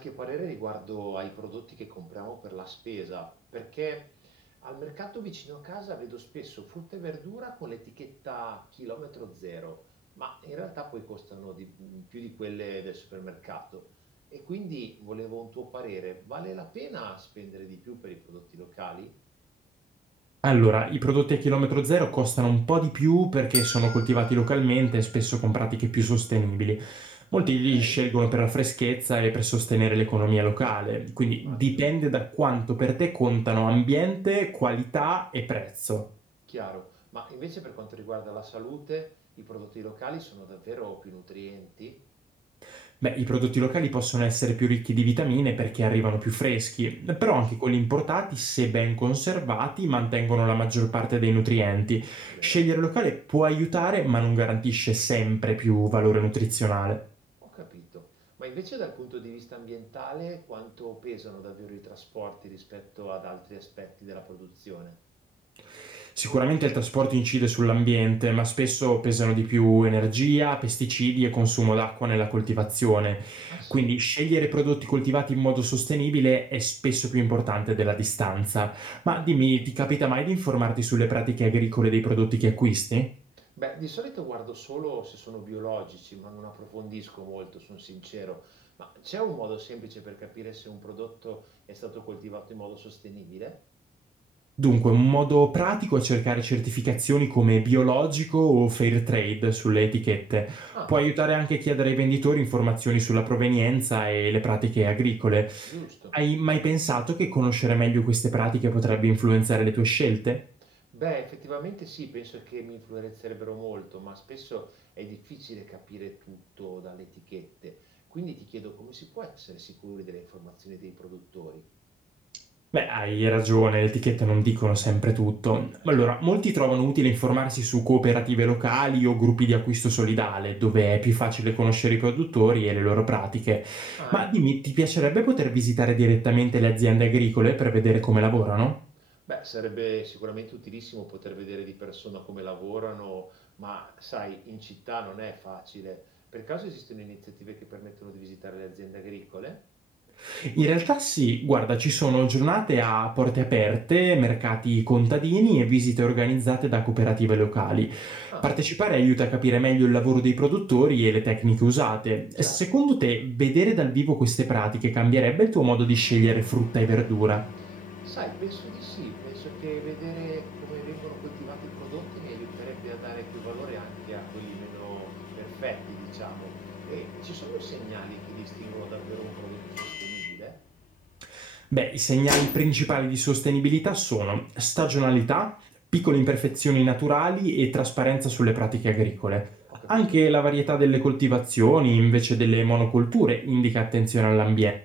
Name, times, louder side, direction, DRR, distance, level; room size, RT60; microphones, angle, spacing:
voice 1, 0.0-3.3 3.5-9.8 10.2-13.8 14.3-19.1 27.5-28.0 31.3-31.8 36.5-39.1 39.4-41.9 47.3-47.4 52.3-52.6 57.4-64.9 73.5-73.9 79.1-79.7 83.6-93.5 100.7-100.9 105.7-106.1 110.9-121.6 125.8-126.1 134.0-134.2 139.3-149.6 158.3-158.5 162.4-162.6 168.0-180.5 189.8-190.0, right 6 dB, 80° right, 4 dB, 1.5 m, -39 dB
voice 2, 20.4-36.0 42.6-57.0 65.7-83.1 94.6-105.7 106.1-110.4 122.7-138.7 150.2-167.4 181.3-185.5 185.9-189.5 189.9-194.7, right 4 dB, 30° right, 3 dB, 0.7 m, -23 dB
sound 1, 23.5-25.8, left 2 dB, 5° left, 0.8 m, -35 dB
sound 2, 165.8-183.6, left 5 dB, 50° left, 0.8 m, -39 dB
10.0 x 6.3 x 2.4 m, 0.39 s
wide cardioid pair, 180°, 17 cm